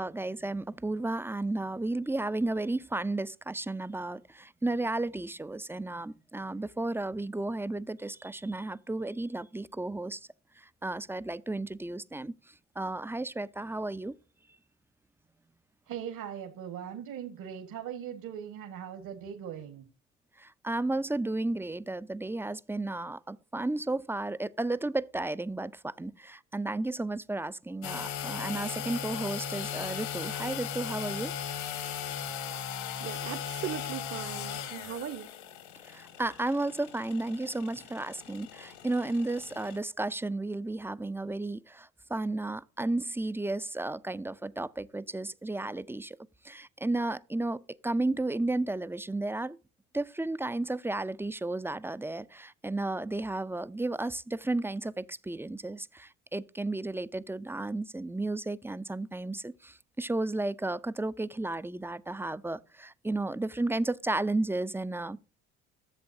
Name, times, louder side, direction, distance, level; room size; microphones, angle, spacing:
voice 1, 0.0-10.2 10.6-12.3 12.8-14.2 20.4-31.3 35.9-46.2 46.4-49.6 49.9-65.2, right 2 dB, 5° right, 0.5 m, -33 dB
voice 2, 15.9-19.8, right 9 dB, 55° right, 1.6 m, -40 dB
sound 1, 27.8-39.8, left 8 dB, 75° left, 1.9 m, -38 dB
voice 3, 33.0-35.3, right 10 dB, 40° right, 1.0 m, -38 dB
14.0 x 7.6 x 2.7 m
hypercardioid pair, 65°, 35 cm